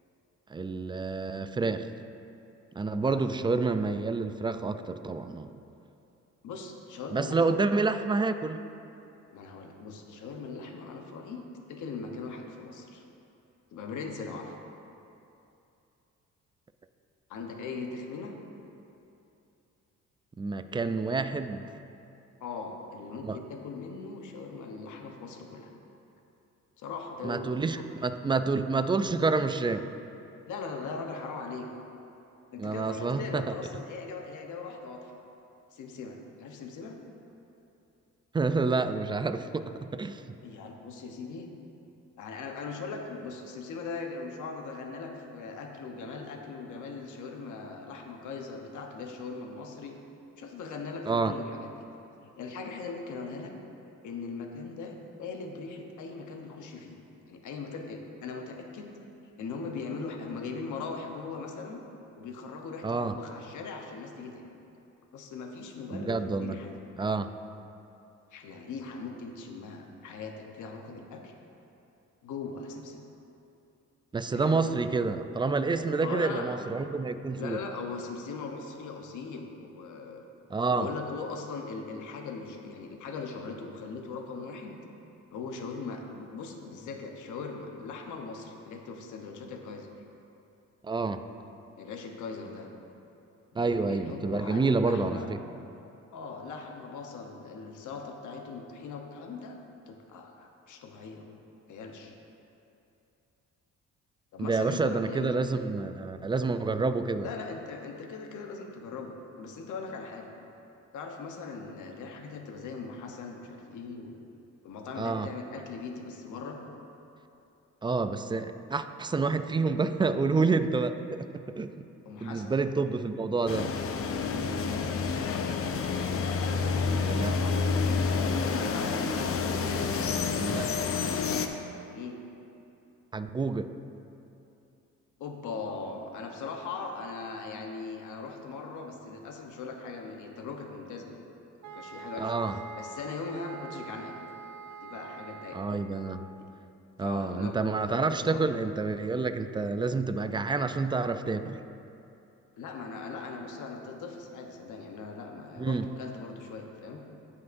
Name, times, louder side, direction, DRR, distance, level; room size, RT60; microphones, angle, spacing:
voice 1, 0.5-1.9 2.8-5.5 7.1-8.6 20.4-21.7 23.2-23.4 27.2-29.9 32.6-33.5 38.3-40.2 51.1-51.3 62.8-63.1 65.9-66.5 67.0-67.3 74.1-77.6 80.5-80.9 90.8-91.2 93.5-95.4 104.4-107.3 115.0-115.3 117.8-121.9 122.2-123.7 126.9-127.4 130.4-130.7 133.1-133.7 142.2-142.6 145.5-146.2 147.0-151.6 155.6-155.9, right 4 dB, 15° right, 10 dB, 0.3 m, -28 dB
voice 2, 3.0-3.6 6.4-7.6 9.3-13.0 13.7-14.6 17.3-18.3 21.0-21.2 22.4-25.7 26.8-27.5 30.4-31.7 32.5-35.2 35.7-37.0 40.4-41.5 42.2-50.0 50.4-51.7 52.4-53.5 54.0-57.0 57.3-58.9 59.4-61.8 62.2-64.4 65.1-66.8 68.3-71.4 72.2-73.0 74.3-74.6 76.0-76.6 77.3-80.2 80.7-84.8 85.3-89.9 91.8-92.7 93.6-95.3 95.8-99.6 99.9-101.3 101.7-102.1 104.3-105.4 107.2-110.3 110.9-114.2 114.6-116.6 122.0-122.5 124.6-125.5 127.3-127.6 128.3-129.0 131.7-132.2 135.2-144.2 144.8-145.6 147.0-148.4 152.6-157.0, left 4 dB, 80° left, 3 dB, 1.0 m, -40 dB
sound 1, 123.5-131.5, left 5 dB, 50° left, 0.6 m, -28 dB
sound 2, 141.6-146.3, right 4 dB, 65° right, 0.6 m, -44 dB
15.5 x 5.7 x 2.6 m, 2.8 s
cardioid pair, 90°, 30 cm